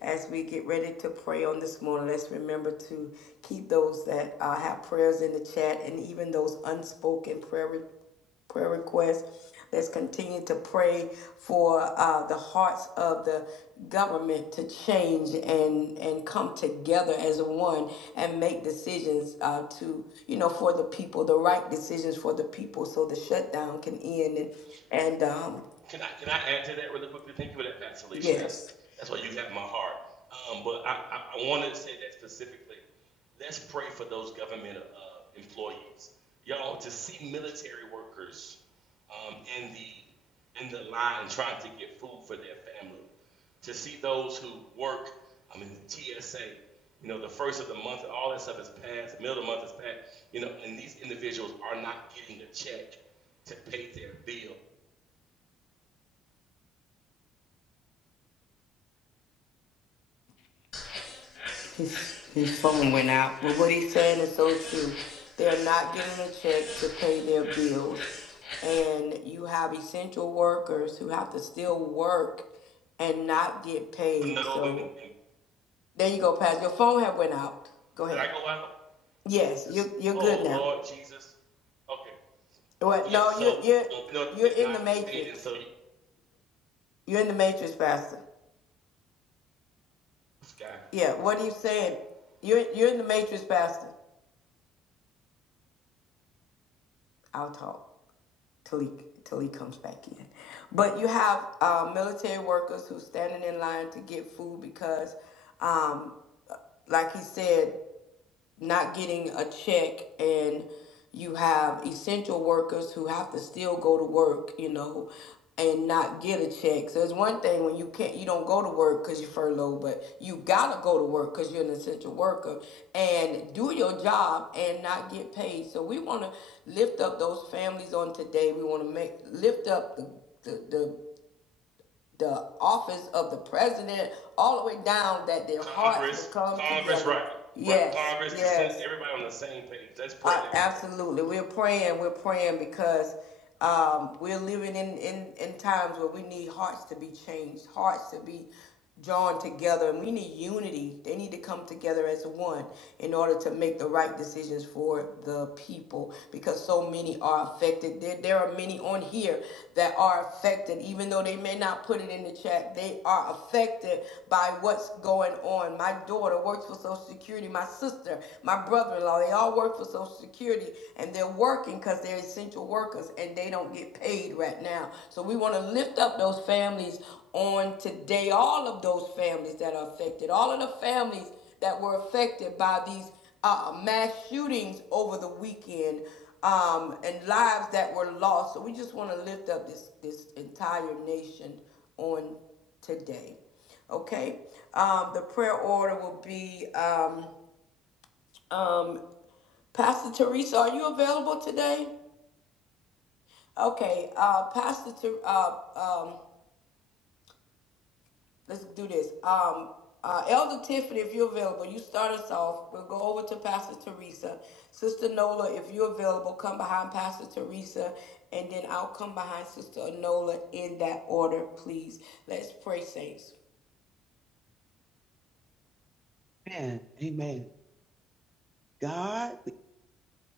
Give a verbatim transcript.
as we get ready to pray on this morning, let's remember to keep those that uh, have prayers in the chat and even those unspoken prayer, re prayer requests. Let's continue to pray for uh, the hearts of the government to change and, and come together as one and make decisions uh, to, you know, for the people, the right decisions for the people so the shutdown can end. And, and um, can I can I add to that really quickly? Thank you for that, Pastor Alicia. Yes. That's, that's why you have my heart. Um, but I, I, I wanted to say that specifically. Let's pray for those government uh, employees. Y'all, to see military workers um, in the in the line trying to get food for their family, to see those who work, I mean, the T S A, you know, the first of the month, all that stuff is passed, the middle of the month is passed, you know, and these individuals are not getting a check to pay their bill. His, his phone went out, but what he's saying is so true. They're not getting a check to pay their bills. And you have essential workers who have to still work and not get paid. No, so, there you go, Pastor. Your phone had went out. Go ahead. Did I go out? Yes, you're, you're oh, good now. Lord Jesus. Okay. What? Yeah, no, so, you're, you're, no, you're in the matrix. So you're in the matrix, Pastor. Yeah, what are you saying? You're, you're in the matrix, Pastor. I'll talk till he, till he comes back in. But you have uh, military workers who standing in line to get food because, um, like he said, not getting a check, and you have essential workers who have to still go to work, you know, and not get a check. So it's one thing when you can't, you don't go to work because you're furloughed, but you gotta go to work because you're an essential worker and do your job and not get paid. So we want to lift up those families on today. We want to make lift up the the the, the office of the president all the way down, that their hearts come Congress, together. Right. Yes, right. Congress, yes. Everybody on the same page. Let's pray. Uh, absolutely, we're praying. We're praying because. Um, we're living in, in, in times where we need hearts to be changed, hearts to be drawn together, and we need unity. They need to come together as one in order to make the right decisions for the people, because so many are affected. There, there are many on here that are affected, even though they may not put it in the chat. They are affected by what's going on. My daughter works for Social Security. My sister, my brother-in-law, they all work for Social Security, and they're working because they're essential workers, and they don't get paid right now. So we want to lift up those families on today, all of those families that are affected, all of the families that were affected by these uh, mass shootings over the weekend, um, and lives that were lost. So we just want to lift up this, this entire nation on today. Okay, um, the prayer order will be, um, um, Pastor Teresa, are you available today? Okay, uh, Pastor Ter uh, um, let's do this. Um, uh, Elder Tiffany, if you're available, you start us off. We'll go over to Pastor Teresa. Sister Nola, if you're available, come behind Pastor Teresa, and then I'll come behind Sister Nola in that order, please. Let's pray, saints. Amen. Amen. God,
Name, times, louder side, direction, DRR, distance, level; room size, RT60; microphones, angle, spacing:
voice 1, 0.0-7.8 8.5-9.2 9.5-24.5 24.9-25.6 28.1-28.7 29.0-29.1 61.7-68.1 68.6-72.3 73.0-74.8 76.0-77.5 78.0-78.2 79.2-80.6 82.8-83.9 84.3-85.3 87.1-88.2 90.9-92.0 92.4-93.9 97.3-97.8 98.7-98.9 99.3-99.9 100.3-105.1 105.6-106.1 106.9-107.7 108.6-109.9 110.2-110.6 111.1-130.1 130.4-130.9 132.2-136.0 136.3-136.6 136.9-137.0 137.6-137.9 138.3-138.7 140.2-143.1 143.6-148.7 149.0-170.7 171.0-181.3 181.6-183.1 183.4-191.6 192.0-192.4 192.9-193.3 193.9-197.3 198.5-199.0 199.7-201.9 203.6-206.2 208.5-209.7 210.0-214.4 214.7-223.3, left 8 dB, 90° left, 9 dB, 0.5 m, -29 dB
voice 2, 25.8-28.6 29.0-30.0 30.3-32.8 33.4-36.1 36.5-38.6 39.1-40.1 40.5-43.1 43.6-45.0 45.5-46.6 47.0-52.8 53.5-54.6 74.2-75.1 78.1-78.7 80.1-81.3 81.9-82.2 83.0-83.6 83.9-84.8 85.1-85.7 90.4-91.0 135.6-136.3 136.6-137.3 137.7-140.5 141.3-141.4, right 6 dB, 65° right, 6 dB, 0.8 m, -36 dB
sound 1, 60.7-68.8, left 3 dB, 70° left, 1.8 m, -40 dB
voice 3, 226.5-227.5 228.8-229.5, right 2 dB, 10° right, 11 dB, 0.4 m, -35 dB
10.5 x 3.6 x 2.8 m, 0.92 s
cardioid pair, 105°, 0 cm